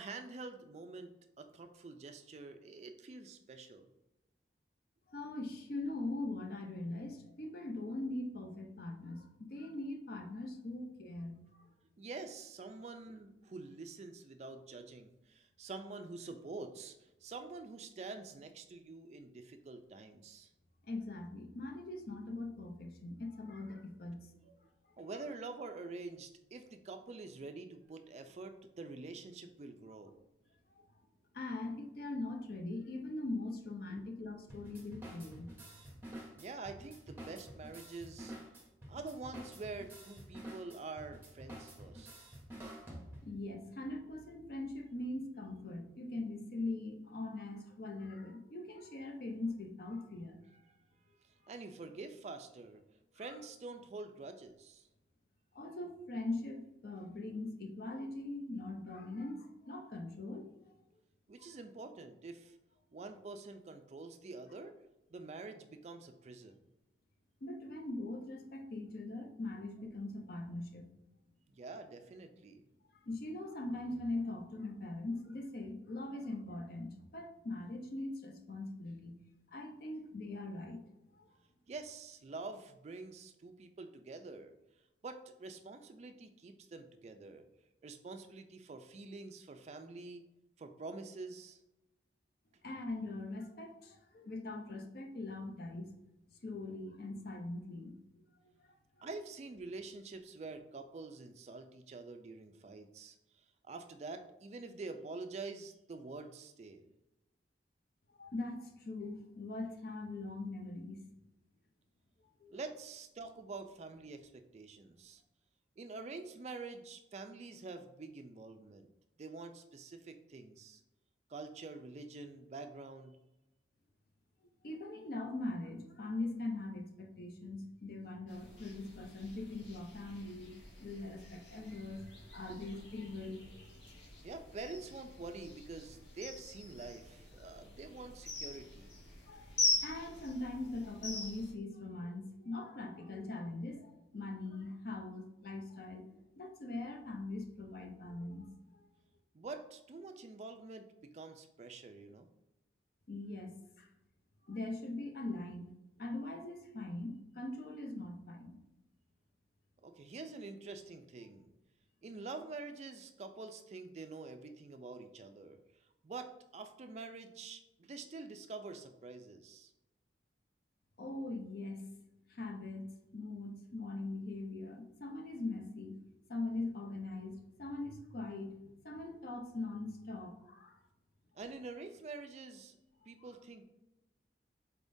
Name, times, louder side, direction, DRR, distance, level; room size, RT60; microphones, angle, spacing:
voice 1, 0.0-3.9 12.0-20.5 25.0-30.1 33.9-34.0 36.4-38.3 38.9-42.1 50.7-50.8 51.2-52.8 53.1-54.9 61.3-62.6 62.9-64.7 65.1-66.6 71.5-72.6 81.7-84.5 85.0-87.4 87.8-90.2 90.6-91.6 99.0-106.8 112.5-115.2 115.8-118.9 119.2-120.8 121.3-123.2 132.5-132.6 134.2-138.9 149.3-152.3 159.8-161.5 162.0-169.7 181.4-182.8 183.1-183.6, right 3 dB, 35° right, 8 dB, 0.3 m, -47 dB
voice 2, 5.1-11.7 20.9-24.5 31.3-35.6 43.2-50.4 53.2-53.4 55.5-60.5 61.4-61.5 67.4-70.9 73.0-79.2 79.5-80.8 81.1-81.2 92.6-95.9 96.4-97.9 98.6-99.0 108.2-111.0 112.4-112.6 124.6-133.8 137.4-137.6 139.3-146.1 146.3-148.9 153.1-153.9 154.5-155.7 156.0-158.6 171.0-171.9 172.3-176.0 176.3-180.8, left 2 dB, 50° left, 4 dB, 0.5 m, -42 dB
sound 1, 34.5-43.4, right 1 dB, 10° right, 0.7 m, -50 dB
sound 2, 128.3-141.5, left 2 dB, 80° left, 1.5 m, -42 dB
4.3 x 3.5 x 2.6 m, 0.94 s
head